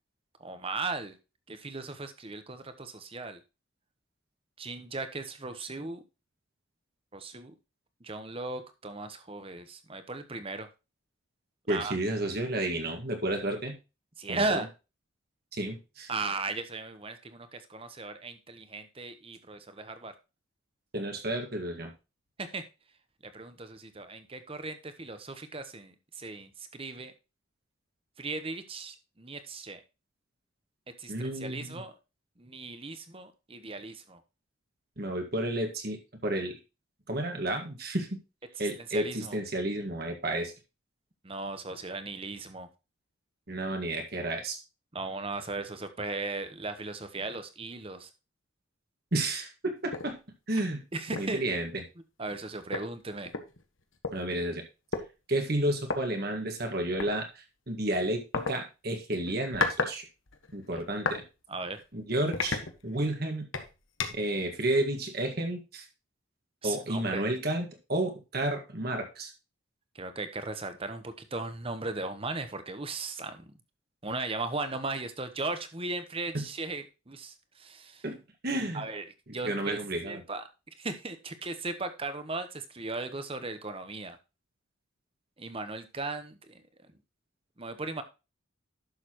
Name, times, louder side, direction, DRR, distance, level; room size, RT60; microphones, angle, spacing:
voice 1, 0.4-1.2 1.5-3.4 4.6-6.0 7.1-7.5 8.0-10.7 11.7-11.9 14.2-14.7 16.1-20.1 22.4-22.6 23.3-27.1 28.2-29.8 31.0-31.9 32.4-34.2 38.6-39.4 41.2-42.7 44.9-48.1 50.9-51.5 52.2-53.3 61.5-61.8 66.6-67.2 69.9-73.5 74.0-78.0 78.7-79.0 79.3-79.8 80.0-80.4 80.8-84.2 85.4-86.6 87.6-88.0, right 3 dB, 25° right, 10 dB, 1.0 m, -37 dB
voice 2, 11.7-13.8 14.3-14.6 15.5-16.1 20.9-21.9 31.1-31.8 35.0-36.0 36.2-36.6 37.1-38.1 38.6-40.5 43.5-44.6 49.1-50.2 50.5-50.8 51.1-51.8 54.1-54.6 55.3-60.1 60.5-61.2 61.9-63.5 64.1-65.9 66.6-69.3 76.3-76.5 78.0-78.9 79.3-80.2, right 1 dB, 50° right, 4 dB, 1.8 m, -31 dB
sonidos madera, 49.9-50.1 50.6-50.7 51.1-51.4 52.4-52.5 52.7-54.1 54.9-55.1 55.8-56.0 57.0-57.2 58.3-58.5 59.3-59.9 60.3-61.2 61.7-61.8 62.3-63.1 63.5-64.3, left 4 dB, 70° left, 1.4 m, -33 dB
11.5 x 6.7 x 3.0 m, 0.28 s
head